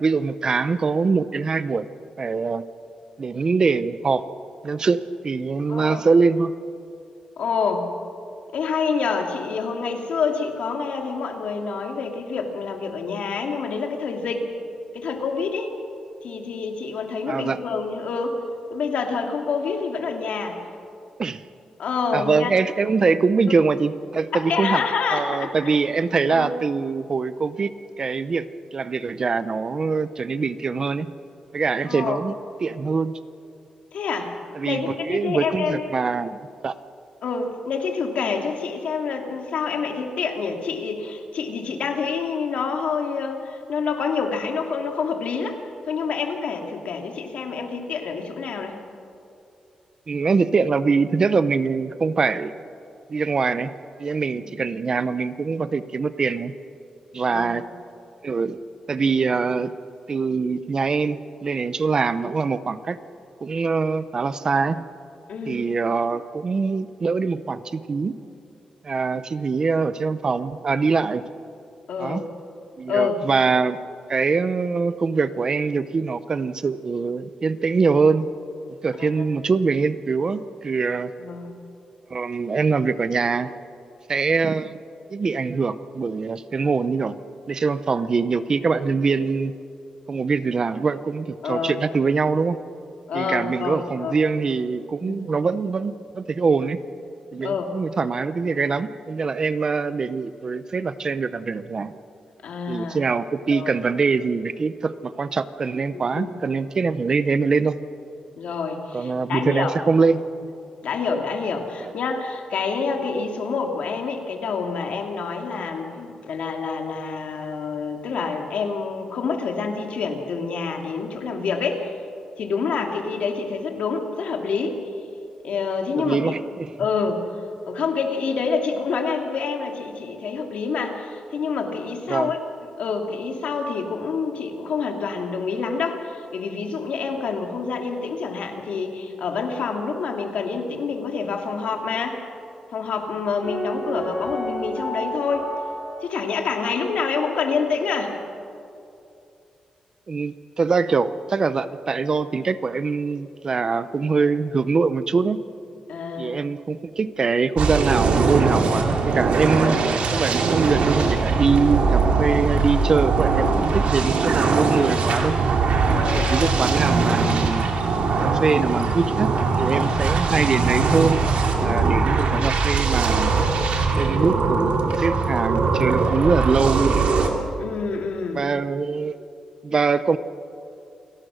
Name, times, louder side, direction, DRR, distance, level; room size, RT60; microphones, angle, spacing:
voice 1, 0.0-1.9 2.2-2.6 3.2-4.2 4.6-6.5 17.3-17.6 21.2-21.4 22.1-24.8 25.1-27.7 28.0-31.1 31.5-32.3 32.6-33.2 34.5-36.7 50.1-52.5 53.1-53.7 54.0-56.5 57.1-57.6 58.2-58.6 58.9-59.7 60.1-63.0 63.4-64.8 65.5-68.2 68.8-71.2 72.0-72.2 72.8-73.8 74.1-78.3 78.8-81.1 82.1-83.5 84.1-84.8 85.1-87.2 87.5-89.5 90.1-92.6 93.1-96.8 97.3-101.9 102.7-107.8 108.9-110.2 111.8-111.9 126.0-126.7 132.1-132.3 150.1-155.4 156.2-159.8 160.1-165.4 166.1-167.7 168.2-171.2 171.6-173.3 173.9-174.7 175.0-177.1 178.3-179.2 179.6-180.2, right 4 dB, 35° right, 14 dB, 0.6 m, -23 dB
voice 2, 5.7-6.0 7.4-7.9 8.5-14.4 14.9-15.7 16.2-18.4 18.7-20.6 21.8-22.5 24.3-25.8 26.3-26.5 31.9-32.2 33.9-34.4 34.7-35.8 37.2-45.6 45.9-48.8 54.3-54.5 57.3-57.6 65.3-65.6 71.9-72.2 72.9-73.2 79.1-79.2 81.2-81.5 91.4-91.8 93.1-94.2 95.0-95.2 97.4-97.7 102.4-103.0 103.5-103.7 105.9-106.3 108.4-109.8 110.4-110.5 110.8-121.9 122.4-124.9 125.4-126.3 126.8-127.2 127.7-132.4 132.8-142.2 142.7-145.5 146.0-148.2 155.9-156.4 165.9-166.5 171.6-172.0 177.6-178.5, left 5 dB, 75° left, 3 dB, 2.6 m, -27 dB
Piano, 143.4-147.2 147.5-147.6, equal, 15° left, 5.3 m, -31 dB
sound 1, 157.6-177.3, right 4 dB, 70° right, 2.5 m, -21 dB
28.5 x 18.5 x 6.3 m, 2.7 s
wide cardioid pair, 175°, 2 cm